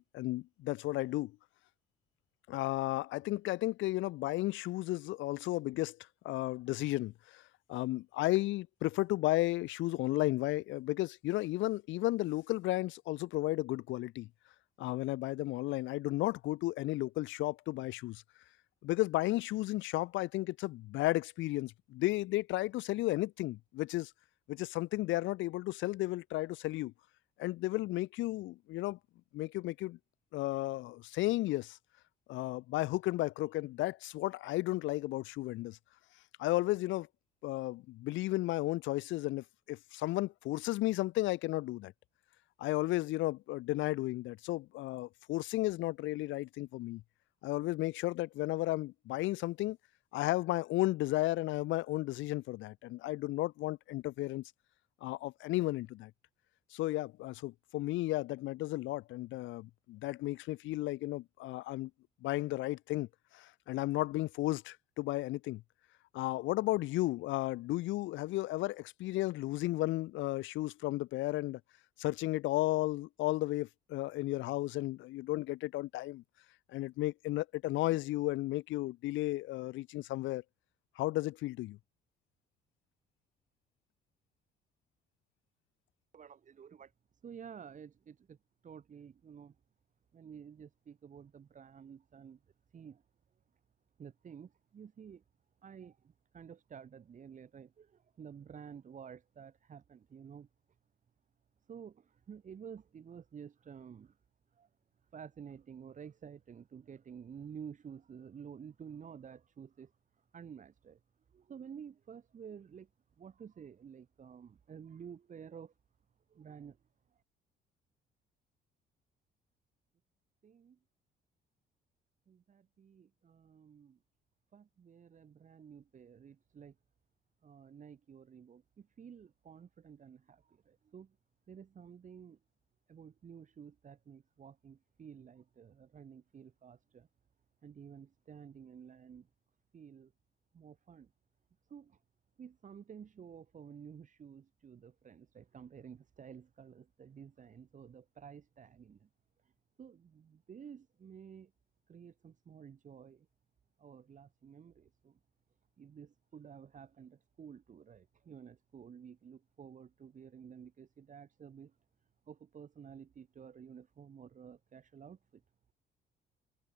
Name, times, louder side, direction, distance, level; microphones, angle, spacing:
voice 1, 0.0-1.4 2.5-6.0 6.2-7.4 7.7-14.3 14.8-18.2 18.8-24.1 24.5-26.9 27.4-29.0 29.3-30.0 30.3-31.8 32.3-35.8 36.4-37.1 37.4-41.9 42.6-47.0 47.4-49.8 50.1-54.4 55.0-56.1 56.7-61.9 62.2-63.1 63.3-65.6 66.1-71.6 72.0-76.2 76.7-80.4 81.0-81.8, left 17 dB, 75° left, 0.6 m, -33 dB
voice 2, 86.1-86.9 87.2-88.4 88.6-89.5 90.1-92.4 92.7-93.0 94.0-95.2 95.6-100.5 101.7-104.2 104.5-104.7 105.1-109.9 110.3-111.0 111.3-112.9 113.2-115.7 116.3-116.8 120.4-120.8 122.3-124.0 124.5-126.7 127.4-131.1 131.5-132.4 132.9-137.1 137.6-139.3 139.7-140.1 140.5-141.1 141.7-142.0 142.4-149.1 149.8-151.5 151.9-153.3 153.8-155.2 155.8-161.7 162.3-165.4, right 7 dB, 40° right, 1.5 m, -51 dB
cardioid pair, 100°, 20 cm